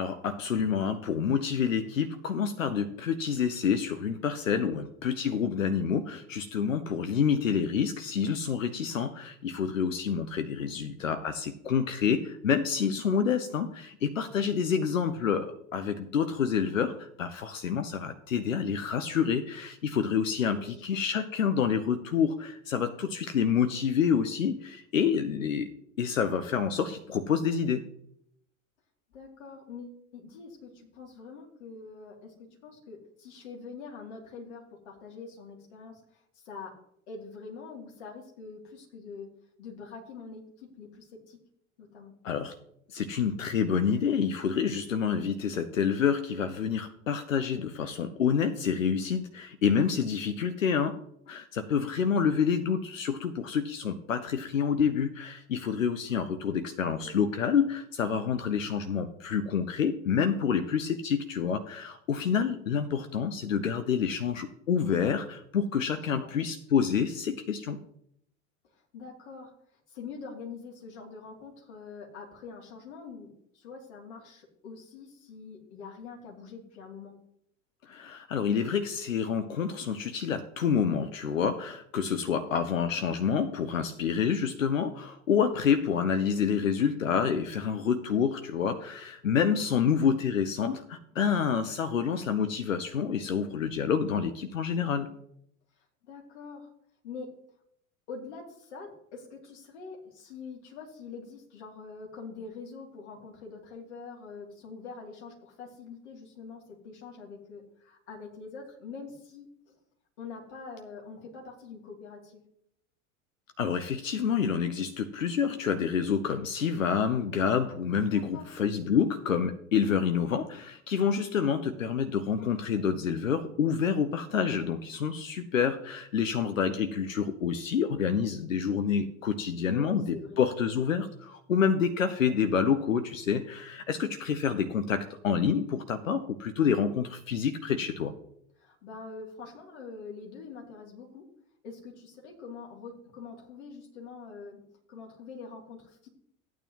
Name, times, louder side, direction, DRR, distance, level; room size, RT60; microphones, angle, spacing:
voice 1, 0.0-25.7 26.0-27.8 42.2-42.6 42.9-67.8 77.8-95.1 113.6-138.1, left 7 dB, 75° left, 9 dB, 0.8 m, -28 dB
voice 2, 20.5-21.0 29.1-36.8 37.1-39.3 39.6-41.4 41.8-42.1 56.8-57.1 66.0-66.3 68.7-73.3 73.5-77.1 82.2-82.4 89.2-89.9 94.8-95.1 96.0-96.7 97.0-97.3 98.1-109.8 110.2-112.4 118.1-118.5 129.6-130.4 138.6-141.3 141.6-144.6 144.9-146.1, left 4 dB, 60° left, -1 dB, 3.1 m, -45 dB
14.0 x 9.3 x 3.1 m, 0.72 s
figure-of-eight pair, 80°, 39 cm